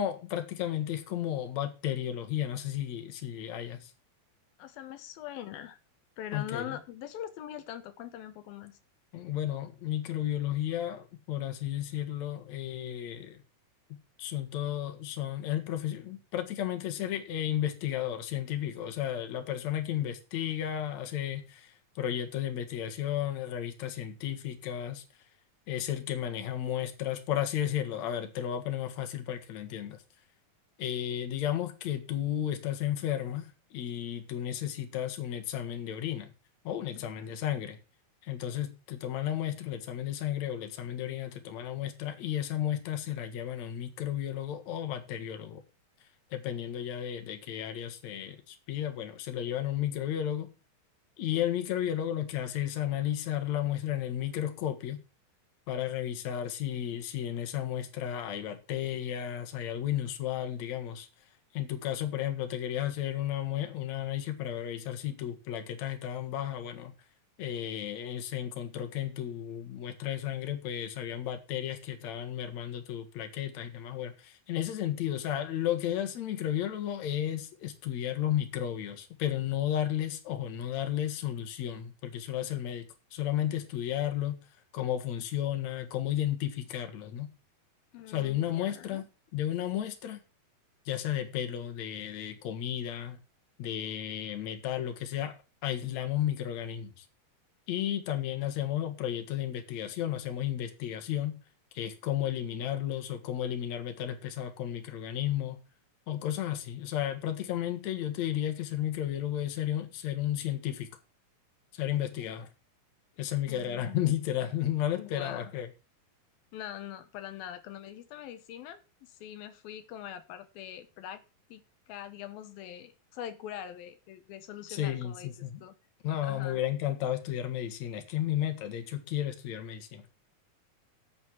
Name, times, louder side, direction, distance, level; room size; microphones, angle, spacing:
voice 1, 0.0-3.9 6.3-6.8 9.1-13.4 14.2-25.0 25.7-30.0 30.8-36.3 36.6-37.8 38.2-45.6 46.3-50.5 51.2-55.0 55.7-61.1 61.5-66.9 67.4-84.4 84.7-87.3 88.1-89.1 89.3-90.2 90.9-93.2 93.6-95.4 95.6-97.1 97.7-101.4 101.7-105.6 106.1-110.9 111.7-112.5 113.2-115.7 124.7-125.6 126.0-130.1, left 11 dB, 55° left, 2.6 m, -33 dB
voice 2, 4.6-5.8 6.2-8.8 37.0-37.3 87.9-89.0 113.5-113.9 115.0-115.5 116.5-121.2 121.5-125.3 125.6-125.7 126.2-126.6, left 11 dB, 80° left, 2.9 m, -43 dB
8.0 x 8.0 x 7.3 m
omnidirectional pair, 4.2 m